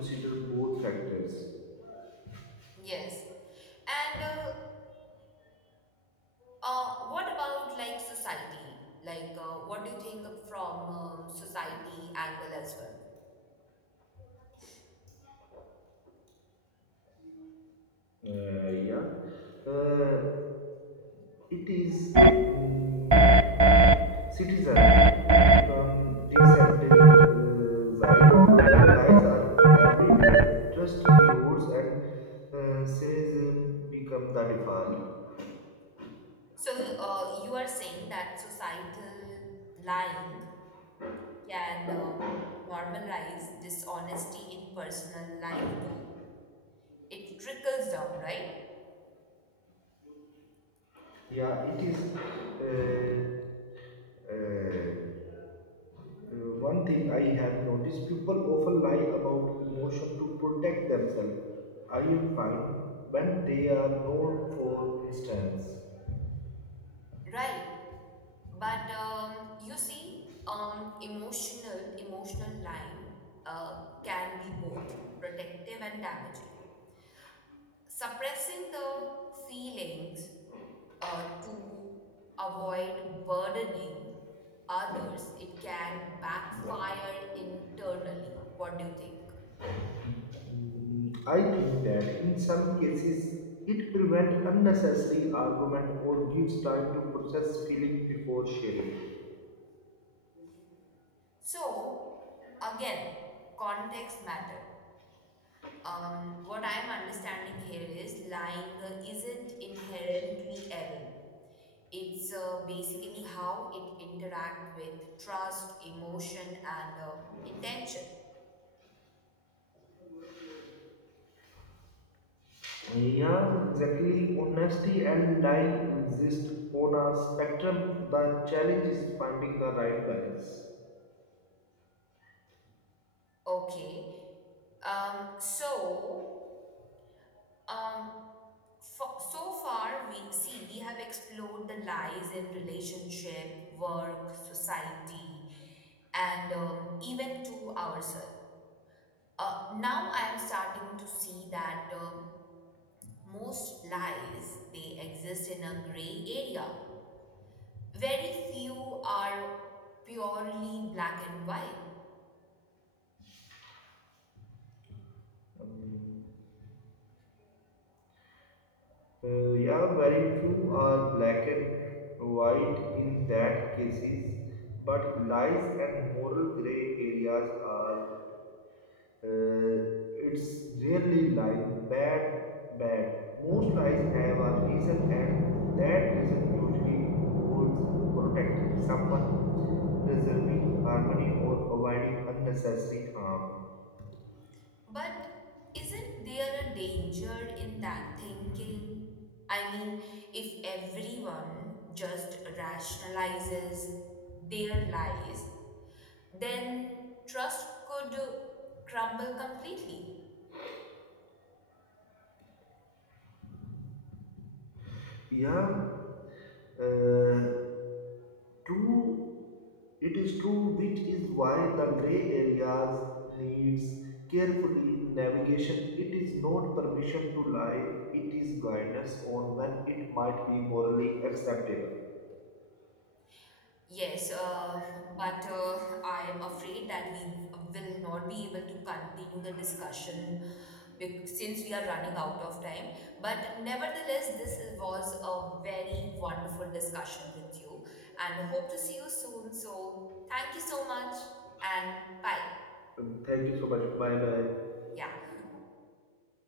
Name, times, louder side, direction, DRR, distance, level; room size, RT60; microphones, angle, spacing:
voice 1, 0.0-1.5 1.8-2.7 6.5-6.6 15.2-15.6 17.2-17.4 18.2-20.3 21.5-23.5 24.3-35.5 36.0-36.1 36.8-36.9 40.7-41.3 41.9-42.6 44.1-44.2 45.5-46.2 47.0-47.1 50.0-50.1 50.9-53.3 53.7-53.9 54.2-55.5 55.9-61.3 61.9-62.8 63.1-65.8 66.0-66.3 70.0-70.4 74.0-74.1 74.7-75.1 76.6-76.7 77.2-77.6 80.5-81.2 84.9-85.1 85.5-86.0 86.4-86.8 87.3-87.8 88.4-88.5 89.6-93.3 93.7-99.2 100.4-100.5 102.4-102.6 105.6-105.8 109.7-109.9 110.6-110.7 117.3-117.7 120.0-120.8 121.4-121.6 122.5-126.4 126.7-130.6 132.2-132.3 140.4-140.7 163.2-163.9 165.6-166.3 168.3-168.4 169.2-171.9 172.2-174.3 174.8-178.3 179.2-179.8 180.2-182.4 182.7-185.4 185.7-187.8 188.1-189.3 189.6-189.7 190.0-193.5 195.9-196.0 198.0-198.1 198.4-198.7 210.5-210.8 213.6-213.9 214.4-214.5 214.8-215.8 216.3-217.5 218.6-219.2 220.0-231.9 235.0-235.1 239.5-239.7 240.1-240.2 240.6-240.7 247.2-247.3 251.6-251.7 253.0-254.6 255.3-255.6, left 1 dB, 25° left, 1 dB, 3.1 m, -31 dB
voice 2, 2.8-3.2 3.5-4.6 6.6-8.8 9.0-13.0 14.6-14.8 21.1-21.3 36.6-39.5 39.8-40.5 41.5-42.3 42.6-46.1 47.1-48.6 67.3-67.7 68.5-73.1 73.4-74.8 75.2-76.5 77.0-77.4 77.9-80.3 81.0-81.9 82.4-84.1 84.7-89.1 101.4-102.0 102.6-103.1 103.6-104.7 105.5-111.1 111.6-118.1 119.7-119.9 133.5-134.2 134.8-136.3 137.7-138.1 138.8-148.3 149.4-152.3 153.2-156.8 157.9-159.6 160.1-161.8 164.9-165.0 194.3-194.4 194.9-195.3 195.7-199.1 199.5-203.9 204.4-205.4 205.9-208.5 208.9-210.1 216.7-216.8 233.3-250.0 250.3-251.3 251.6-252.6 254.9-255.5, equal, ahead, -1 dB, 7.7 m, -39 dB
sound 1, 22.1-22.3 23.1-23.9 24.8-25.6 26.3-27.3 28.0-29.2 29.6-30.4 31.0-31.3, right 2 dB, 25° right, 0.6 m, -16 dB
sound 2, 183.5-191.6, left 2 dB, 80° left, 5.9 m, -29 dB
27.0 x 21.5 x 8.6 m, 2.1 s
omnidirectional pair, 2.0 m